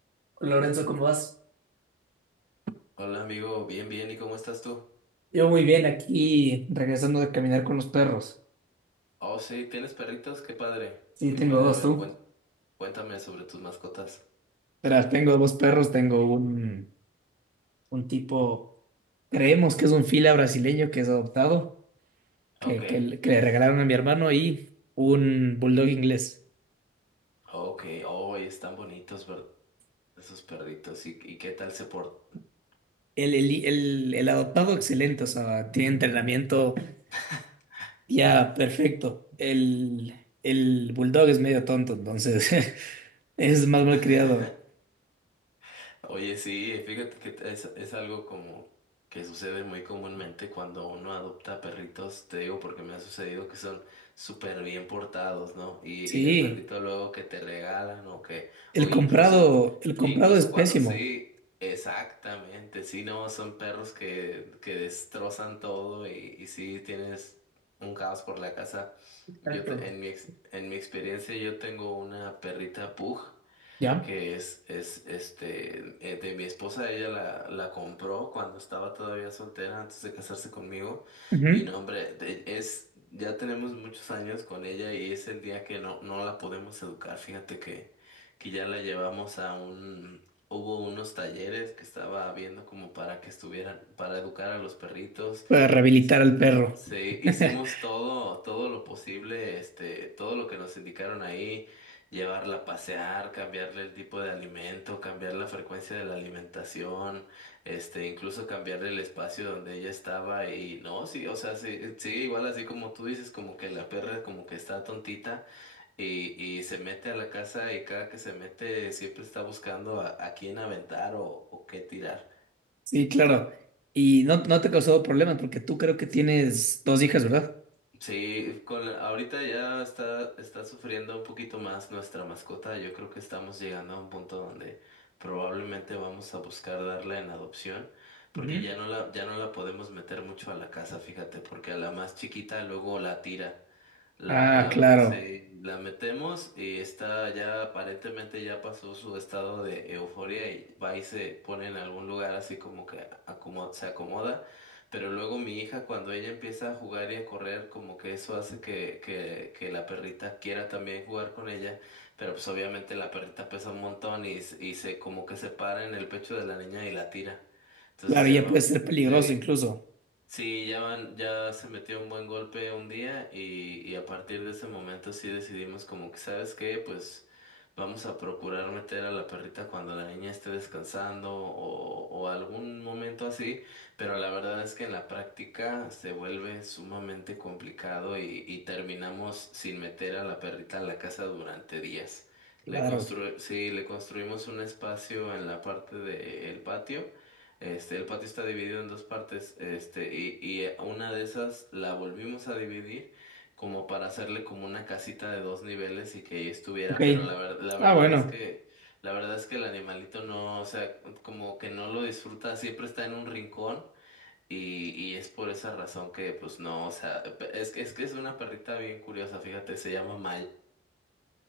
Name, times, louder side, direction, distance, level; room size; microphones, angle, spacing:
voice 1, 0.4-1.3 5.3-8.3 11.2-12.0 14.8-16.8 17.9-18.6 19.3-21.7 22.7-24.6 25.0-26.3 33.2-36.9 38.1-40.2 40.4-43.0 43.4-44.5 56.1-56.5 58.7-60.9 69.5-69.8 73.8-74.1 81.3-81.7 95.5-96.8 97.2-97.8 122.9-123.5 124.0-127.5 138.4-138.6 144.3-145.1 168.1-169.7 192.7-193.0 207.0-207.3 207.8-208.3, right 3 dB, 50° right, 0.5 m, -22 dB
voice 2, 3.0-4.8 9.2-11.0 11.5-12.1 12.8-14.2 22.6-23.0 27.4-29.4 30.2-32.1 37.1-37.9 38.2-38.4 43.9-44.5 45.6-48.6 49.1-59.5 60.0-61.2 61.6-67.3 67.8-82.8 83.1-90.2 90.5-96.0 96.9-121.4 121.7-122.4 128.0-144.8 145.1-153.0 153.4-168.6 169.1-169.3 170.3-220.4, left 2 dB, 45° left, 2.9 m, -37 dB
15.0 x 6.2 x 3.1 m
head